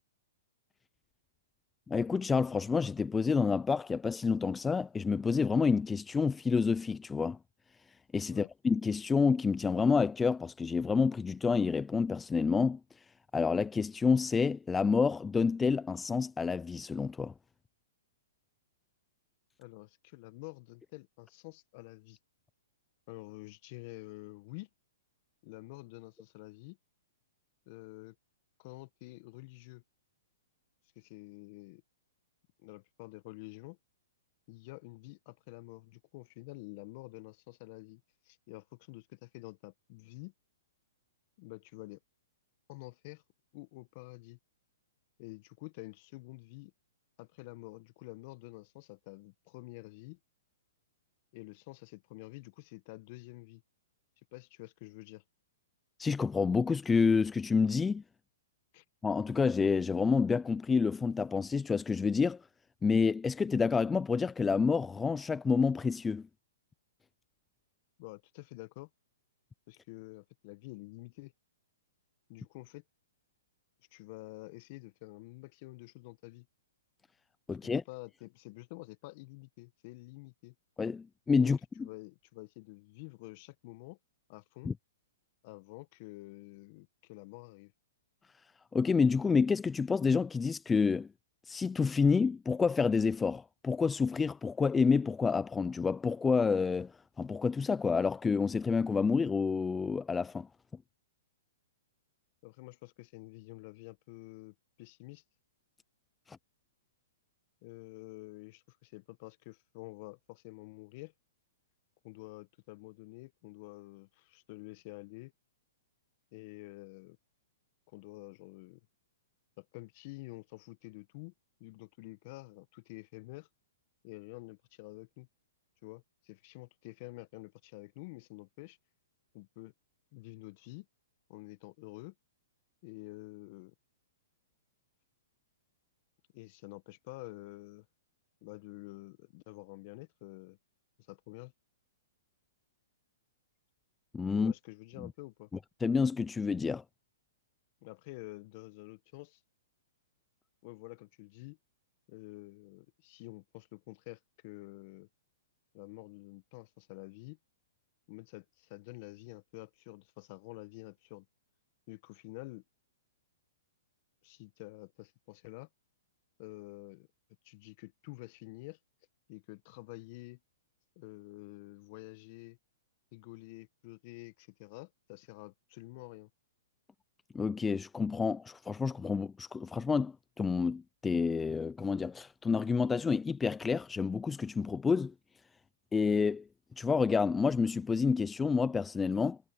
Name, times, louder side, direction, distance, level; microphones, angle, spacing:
voice 1, 1.9-7.4 8.1-13.0 13.3-17.3 56.0-58.0 59.0-62.4 62.8-66.3 77.5-77.8 80.8-81.6 84.7-84.8 88.7-91.1 91.5-100.5 106.3-106.4 144.1-144.5 145.8-146.8 177.3-185.1 185.9-186.5 186.8-189.4, left 5 dB, 10° left, 0.4 m, -29 dB
voice 2, 19.6-22.2 23.1-24.7 25.4-26.8 27.7-28.2 28.6-29.8 31.0-31.8 32.6-33.8 34.5-40.3 41.4-42.0 42.7-43.2 43.5-44.4 45.2-46.7 47.2-50.2 51.3-53.6 54.3-55.2 58.7-58.8 68.0-68.9 69.7-71.3 72.3-72.8 73.9-76.5 77.7-80.6 81.4-81.6 81.8-84.0 84.3-84.7 85.4-87.7 102.4-105.2 107.6-111.1 112.0-115.3 116.3-117.2 117.9-118.8 119.6-121.3 121.6-123.5 124.0-125.3 125.8-128.8 129.3-129.7 130.1-130.9 131.3-132.1 132.8-133.7 136.3-137.9 138.4-140.6 141.1-141.5 144.3-145.5 147.8-149.4 150.6-151.6 152.1-155.1 155.7-157.4 158.1-161.3 161.9-162.6 164.2-165.7 166.4-167.1 167.4-168.8 169.3-170.4 171.0-172.6 173.1-176.3, left 23 dB, 40° left, 1.7 m, -48 dB
hypercardioid pair, 135°, 0 cm